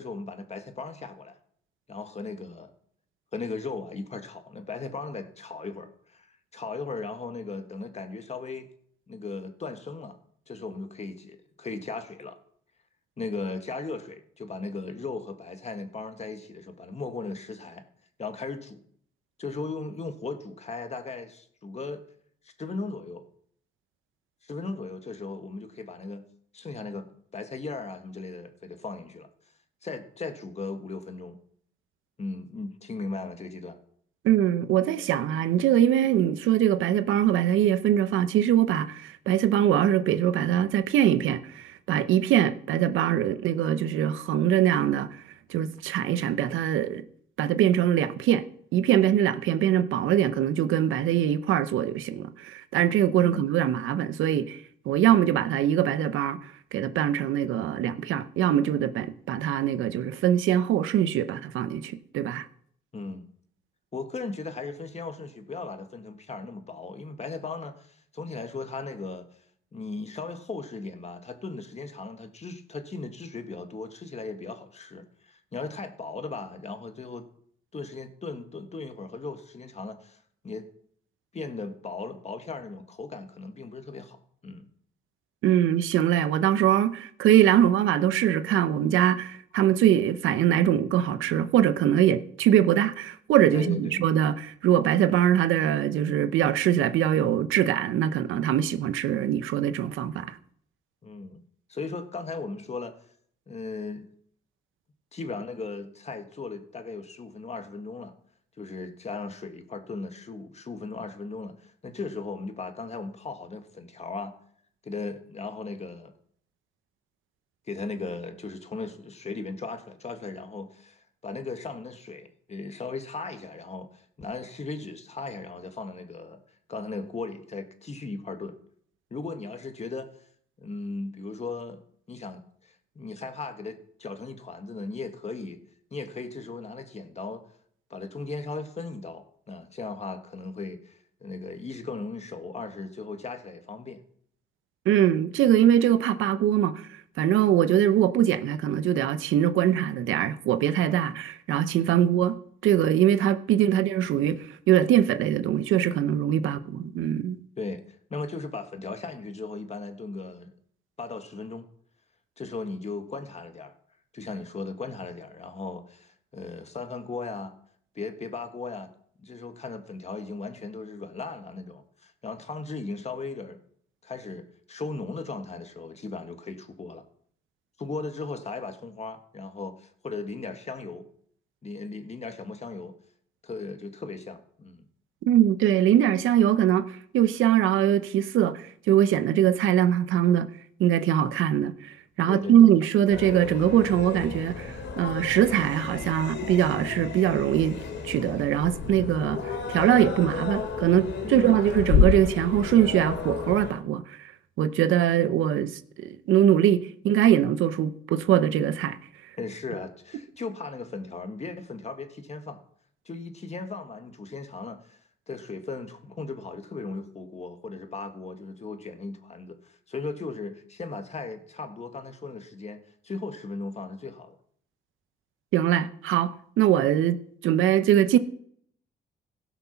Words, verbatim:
是我们把那白菜帮下过来，然后和那个和那个肉啊一块儿炒，那白菜帮再炒一会儿，炒一会儿，然后那个等它感觉稍微那个断生了，这时候我们就可以可以加水了。那个加热水，就把那个肉和白菜那帮在一起的时候，把它没过那个食材，然后开始煮。这时候用用火煮开，大概煮个十分钟左右，十分钟左右。这时候我们就可以把那个剩下那个白菜叶儿啊什么之类的给它放进去了，再再煮个五六分钟。嗯，你听明白吗？这个阶段？嗯，我在想啊，你这个因为你说这个白菜帮和白菜叶分着放，其实我把白菜帮，我要是比如说把它再片一片。把一片白菜帮那个就是横着那样的，就是铲一铲，把它把它变成两片，一片变成两片，变成薄了点，可能就跟白菜叶一块儿做就行了。但是这个过程可能有点麻烦，所以我要么就把它一个白菜帮给它拌成那个两片，要么就得把把它那个就是分先后顺序把它放进去，对吧？嗯，我个人觉得还是分先后顺序，不要把它分成片儿那么薄，因为白菜帮呢，总体来说它那个。你稍微厚实一点吧，它炖的时间长了，它汁它进的汁水比较多，吃起来也比较好吃。你要是太薄的吧，然后最后炖时间炖炖炖一会儿和肉时间长了，也变得薄了薄片儿那种口感可能并不是特别好。嗯嗯，行嘞，我到时候可以两种方法都试试看，我们家他们最反映哪种更好吃，或者可能也区别不大，或者就像你说的，如果白菜帮它的就是比较吃起来比较有质感，那可能他们喜欢吃你说的这种方法。嗯，所以说刚才我们说了，嗯，基本上那个菜做了大概有十五分钟、二十分钟了，就是加上水一块炖了十五十五分钟、二十分钟了。那这时候我们就把刚才我们泡好的粉条啊，给它，然后那个。给它那个就是从那水里面抓出来，抓出来，然后把那个上面的水呃稍微擦一下，然后拿吸水纸擦一下，然后再放在那个刚才那个锅里，再继续一块炖。如果你要是觉得嗯，比如说你想你害怕给它搅成一团子呢，你也可以，你也可以这时候拿了剪刀把它中间稍微分一刀，啊，这样的话可能会那个一是更容易熟，二是最后夹起来也方便。嗯，这个因为这个怕扒锅嘛，反正我觉得如果不剪开，可能就得要勤着观察着点儿，火别太大，然后勤翻锅。这个因为它毕竟它这是属于有点淀粉类的东西，确实可能容易扒锅。嗯，对，那么就是把粉条下进去之后，一般来炖个八到十分钟，这时候你就观察着点儿，就像你说的观察着点儿，然后呃翻翻锅呀，别别扒锅呀。这时候看到粉条已经完全都是软烂了那种，然后汤汁已经稍微有点开始收浓的状态的时候，基本上就可以出锅了。出锅了之后撒一把葱花，然后或者淋点香油，淋淋淋点小磨香油，特就特别香。嗯嗯，对，淋点香油可能又香，然后又提色，就会显得这个菜亮堂堂的，应该挺好看的。然后听了你说的这个整个过程，我感觉，呃，食材好像比较是比较容易取得的，然后那个调料也不麻烦，可能最重要的就是整个这个前后顺序啊、火候啊把握。我觉得我努努力，应该也能做出不错的这个菜。嗯，是啊，就怕那个粉条，你别粉条别提前放，就一提前放吧，你煮时间长了，这水分控制不好，就特别容易糊锅或者是扒锅，就是最后卷成一团子。所以说，就是先把菜差不多刚才说那个时间，最后十分钟放是最好的。行嘞，好，那我准备这个进。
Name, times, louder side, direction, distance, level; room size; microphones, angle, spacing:
voice 1, 0.0-1.4 1.9-2.7 3.3-6.3 6.5-8.7 9.1-10.2 10.5-12.4 13.2-17.9 18.2-18.8 19.4-22.0 22.4-23.3 24.4-26.3 26.5-29.3 29.8-31.4 32.2-33.8 53.2-53.5 62.9-63.3 63.9-69.3 69.7-77.2 77.7-80.7 81.3-84.2 84.4-84.7 93.5-94.0 101.0-101.4 101.7-102.9 103.5-104.1 105.1-108.1 108.6-114.4 114.8-116.1 117.7-126.4 126.7-128.5 129.1-130.3 130.6-131.8 132.1-135.6 135.9-137.4 137.9-144.0 151.9-152.1 156.4-156.6 157.6-160.5 161.0-161.7 162.4-163.7 164.1-167.6 167.9-168.9 169.2-173.6 174.0-177.0 177.8-181.1 181.6-182.9 183.4-184.9 192.3-192.7 201.2-201.6 209.4-212.6 213.0-215.0 215.3-224.4, left 3 dB, 35° left, 1.5 m, -37 dB
voice 2, 34.2-45.2 45.5-47.0 47.4-48.4 48.7-54.6 54.9-62.5 85.4-100.4 144.9-152.4 152.6-157.4 185.3-190.5 190.8-199.4 199.7-204.3 204.6-209.0 225.5-228.2, right 11 dB, 80° right, 0.8 m, -22 dB
Blue Mosque Istanbul with Walla, 193.1-203.7, left 6 dB, 65° left, 3.1 m, -30 dB
16.5 x 6.0 x 5.8 m
cardioid pair, 90°, 20 cm